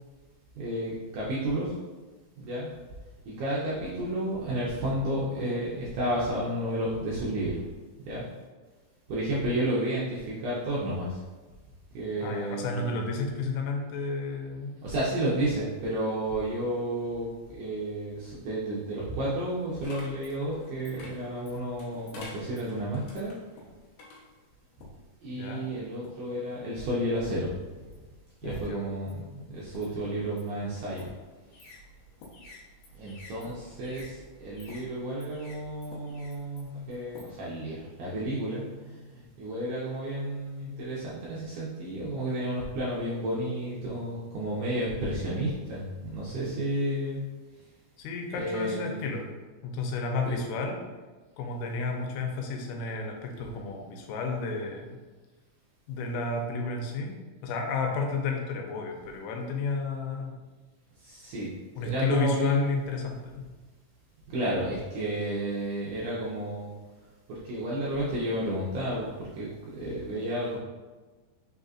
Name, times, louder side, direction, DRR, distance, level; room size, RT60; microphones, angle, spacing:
voice 1, 0.6-1.7 2.4-2.7 3.3-7.6 8.0-8.2 9.1-11.2 11.9-13.0 14.8-23.3 25.2-27.8 28.4-31.1 33.0-47.2 48.3-49.1 50.2-50.4 61.0-61.5 61.8-62.7 64.3-66.7 67.3-70.6, right 1 dB, 75° right, -7 dB, 1.9 m, -31 dB
voice 2, 12.2-14.7 25.3-25.7 28.4-29.0 46.3-46.6 48.0-49.3 49.6-50.8 51.4-55.0 55.9-57.2 57.4-60.4 61.7-63.5 64.6-64.7, left 3 dB, 85° left, 1 dB, 2.7 m, -32 dB
sound 1, 19.8-25.1 25.8-26.3 27.0-27.6 27.9-37.6, left 2 dB, 70° left, 2.3 m, -50 dB
5.6 x 3.9 x 2.4 m, 1.3 s
omnidirectional pair, 4.5 m